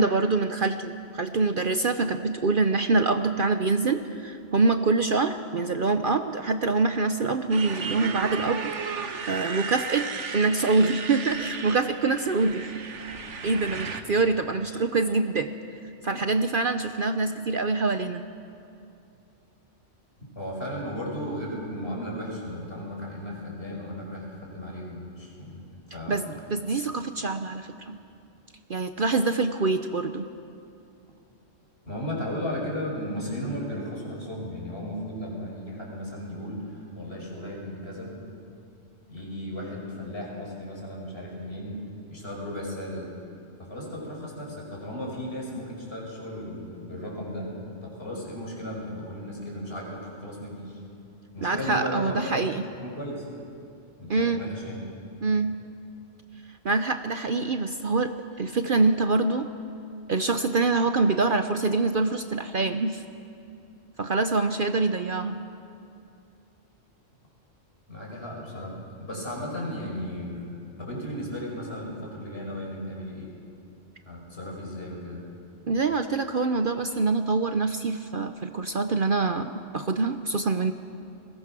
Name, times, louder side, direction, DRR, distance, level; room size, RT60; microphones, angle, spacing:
voice 1, 0.0-9.0 9.3-10.1 10.3-12.7 13.4-15.6 16.0-18.2 26.1-28.0 28.7-30.3 51.4-52.6 54.1-54.4 55.2-55.5 56.6-58.1 58.4-59.5 60.1-63.0 64.0-65.4 75.7-80.7, right 3 dB, 50° right, 8 dB, 0.9 m, -25 dB
Motorcycle, 7.5-14.0, right 5 dB, 65° right, 1.5 m, -35 dB
voice 2, 20.4-26.3 31.9-38.1 39.1-41.8 42.1-43.1 43.6-47.5 47.8-50.8 51.3-52.4 52.8-53.3 54.0-54.8 67.9-68.7 69.0-73.3 74.1-75.2, equal, 50° left, -2 dB, 5.8 m, -35 dB
30.0 x 21.0 x 6.1 m, 2.7 s
omnidirectional pair, 1.3 m